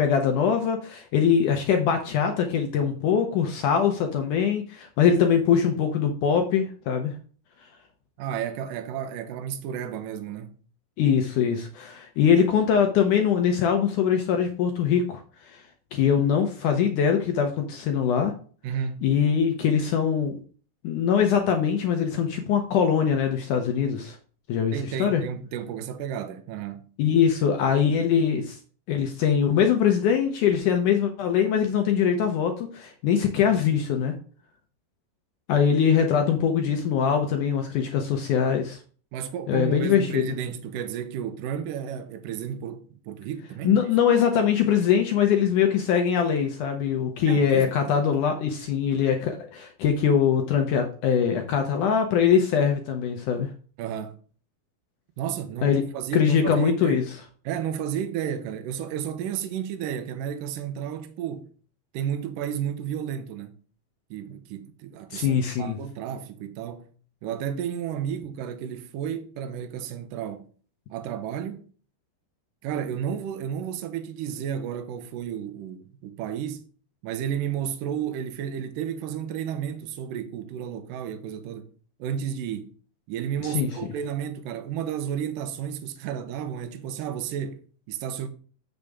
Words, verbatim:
pegada nova. Ele, acho que é bachata que ele tem um pouco, salsa também, mas ele também puxa um pouco do pop, sabe? Ah, é aquela, é aquela, é aquela mistureba mesmo, né? Isso, isso. E ele conta também no- nesse álbum sobre a história de Porto Rico, que eu não fazia ideia do que estava acontecendo lá, Uhum. e que eles são, não exatamente, mas eles são tipo uma colônia, né, dos Estados Unidos. Você já viu essa Tem, tem, tem, história? um- tem um pouco essa pegada. Aham. Isso, aí eles, eles têm o mesmo presidente, eles têm a mesma lei, mas eles não têm direito a voto, nem sequer a visto, né? Aí ele retrata um pouco disso no álbum também, umas críticas sociais. Mas co- É como o bem mesmo divertido. presidente, tu quer dizer que o Trump é, é presidente de Por- Porto Rico também? É N- isso? Não exatamente o presidente, mas eles meio que seguem a lei, sabe? O É que o é mesmo. catado lá, e sim, ele é ca- que que o Trump é, acata lá, pra ele serve também, sabe? Aham. Nossa, não, Aí não ele fazia, não critica fazia muito ideia. isso. É, não fazia ideia, cara. Eu só, eu só tenho a seguinte ideia, que a América Central, tipo, tem muito país muito violento, né? Que, que a questão Sim, do sim. narcotráfico e tal. Eu até tenho um amigo, cara, que ele foi para América Central a trabalho. Cara, eu não vou, eu não vou saber te dizer agora qual foi o, o, o país, mas ele me mostrou, ele fez, ele teve que fazer um treinamento sobre cultura local e a coisa toda antes de ir. E ele me Sim, mostrou o sim. treinamento, cara. Uma das orientações que os caras davam é tipo assim, ah, você estaciona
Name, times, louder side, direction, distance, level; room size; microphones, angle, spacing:
voice 1, 0.0-7.1 11.0-15.6 15.9-18.3 19.0-20.4 20.8-24.2 24.5-25.2 27.0-28.6 28.9-34.2 35.5-38.8 39.5-40.3 43.6-53.5 55.6-55.8 56.1-57.0 65.1-65.8 83.4-83.7, left 7 dB, 75° left, 1.9 m, -22 dB
voice 2, 8.2-10.6 18.6-19.0 24.7-26.9 39.1-43.8 47.3-47.9 53.8-54.2 55.2-57.1 57.5-61.5 61.9-63.6 64.1-66.9 67.2-70.5 70.9-71.7 72.6-76.6 77.0-81.7 82.0-82.7 83.1-88.3, right 9 dB, 75° right, 2.1 m, -32 dB
7.9 x 6.7 x 3.6 m
omnidirectional pair, 4.7 m